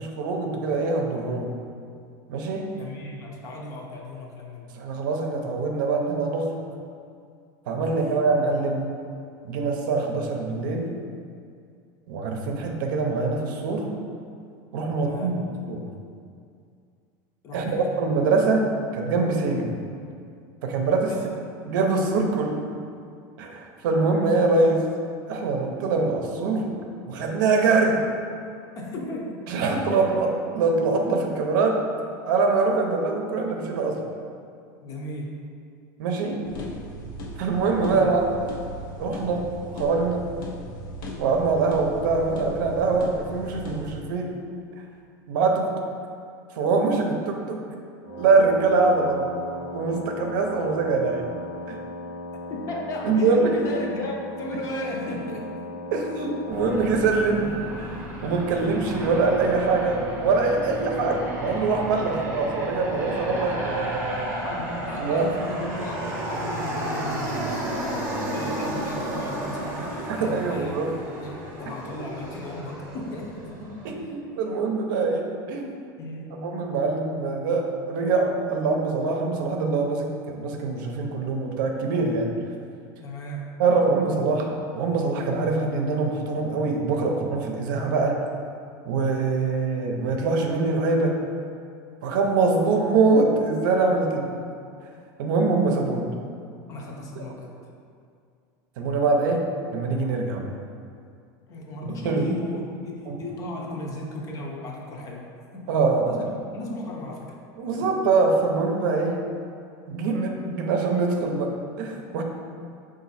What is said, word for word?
مش خروج، انتوا كده ايه هتضرونا. ماشي. جميل، هتتعودوا بقى وتعدونا وكلام من ده. احنا خلاص احنا اتعودنا بقى ان احنا نخرج. فعملنا ايه بقى يا معلم؟ جينا الساعة حداشر بالليل، وعارفين حتة كده معينة في السور، رحنا نطين. تمام. احنا رحنا. اصلا المدرسة كانت جنب سجن، فكاميرات السجن اه. جنب السور كله. فالمهم ايه يا ريس، احنا نطينا من على السور وخدناها جري. طلعنا لقطنا في الكاميرات على ما يروح الكاميرات كنا احنا نسينا اصلا. جميل. ماشي. فالمهم بقى يا معلم، رحنا وخرجنا وقعدنا على القهوة وبتاع، واحنا قاعدين على القهوة في مشرف من المشرفين معاه توك توك، فهو مشي بالتوك توك لا الرجالة قاعدة ومستكبية ومزاجها رايق. المهم المهم جه سلم وما اتكلمش ولا قال أي حاجة ولا قال أي حاجة، قال له راح بلغ خلاص ورجع خلاص. أيوه والله. ده على طول عملت بومبا. المهم بقى إيه، المهم المعلم ده رجع قال لعم صلاح، عم صلاح ده اللي هو ماسك ماسك المشرفين كلهم وبتاع الكبير يعني. تمام. عرف عم صلاح، وعم صلاح كان عارف عني ان انا محترم قوي وبقرا قران في الاذاعه بقى وما يطلعش مني غيبه، فكان مصدوم موت ازاي انا اعمل كده. المهم هم سابوني. انا خدت صدمه بجد. سابوني بعد ايه لما نيجي نرجع بقى. انتوا ما رضوش يعني ايه يقطعوا عليكم الزيت وكده وبعدكم حلو. اه الناس الناس محترمه على فكره. بالظبط. اه فالمهم بقى ايه، جينا جينا عشان ندخل بقى.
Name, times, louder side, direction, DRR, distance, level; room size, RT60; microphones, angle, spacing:
voice 1, 0.0-1.6 2.3-2.8 4.7-6.5 7.7-8.9 9.4-10.9 12.1-13.9 14.7-15.4 15.7-15.9 17.5-19.8 20.6-21.3 21.7-22.7 23.4-24.9 25.3-26.7 27.1-28.0 29.5-31.8 32.2-34.0 36.0-36.4 37.4-38.3 39.0-40.3 41.2-44.4 45.3-45.7 46.5-47.6 48.2-49.3 49.7-51.3 51.7-51.8 53.0-53.6 55.9-64.3 65.0-65.3 70.1-70.9 73.8-75.8 76.4-82.3 83.6-88.2 88.9-91.2 92.0-94.3 95.2-96.2 97.2-97.3 98.8-100.5 102.0-102.3 103.1-103.2 105.7-106.1 107.6-109.2 109.9-112.2, right 3 dB, 80° right, 2 dB, 0.6 m, -24 dB
voice 2, 2.7-4.8 7.7-8.2 15.0-15.4 17.4-17.9 21.1-21.3 28.8-29.3 29.7-30.1 34.8-35.5 37.9-38.2 52.4-55.5 56.2-56.4 64.4-70.8 71.2-74.1 76.0-76.4 83.0-83.6 96.7-97.6 101.5-105.7 106.1-107.3 107.7-107.9, left 1 dB, 30° left, -1 dB, 0.6 m, -36 dB
sound 1, 36.4-44.0, equal, 85° left, 0.8 m, -38 dB
Wind instrument woodwind instrument, 48.0-57.4, left 2 dB, 60° left, 1.0 m, -37 dB
Aircraft, 56.5-73.9, equal, 25° right, 0.8 m, -33 dB
5.0 x 2.5 x 4.0 m, 2.3 s
supercardioid pair, 165°, 11 cm